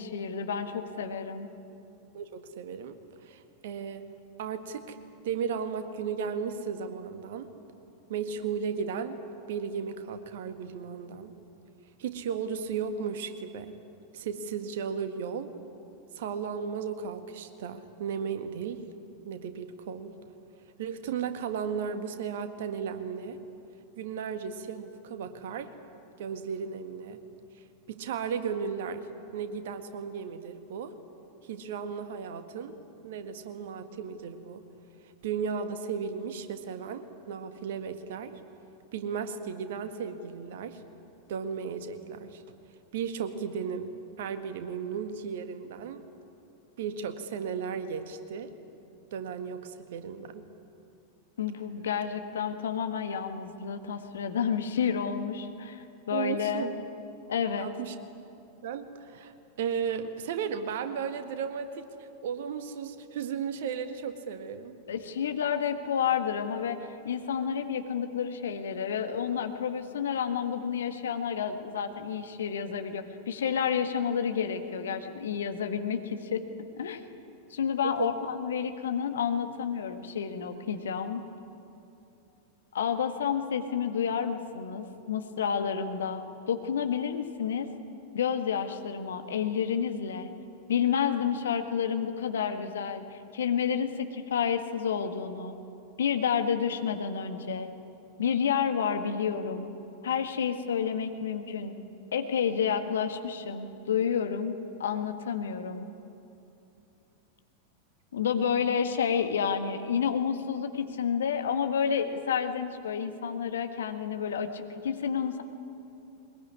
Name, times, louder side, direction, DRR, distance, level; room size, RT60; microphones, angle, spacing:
voice 1, 0.0-1.5 51.4-56.7 57.3-57.7 64.9-66.8 67.0-76.4 76.7-77.0 77.5-81.2 82.7-86.2 86.5-87.7 88.1-90.3 90.7-95.5 96.0-97.7 98.2-99.7 100.0-101.7 102.1-105.9 108.1-115.4, left 7 dB, 65° left, 7 dB, 1.6 m, -30 dB
voice 2, 2.1-4.1 4.4-5.0 5.2-7.5 8.1-9.2 9.5-11.3 12.0-13.7 14.1-15.5 16.1-18.8 19.2-20.2 20.8-23.4 24.0-25.7 26.2-27.2 27.9-30.9 31.4-32.8 33.0-34.6 35.2-38.3 38.9-40.8 41.3-42.4 42.9-46.0 46.8-48.5 49.1-50.4 56.1-56.7 57.6-57.9 58.6-61.9 62.2-64.8 78.0-78.1, right 6 dB, 55° right, 8 dB, 1.7 m, -35 dB
21.5 x 21.0 x 9.8 m, 2.8 s
figure-of-eight pair, 90°, 0 cm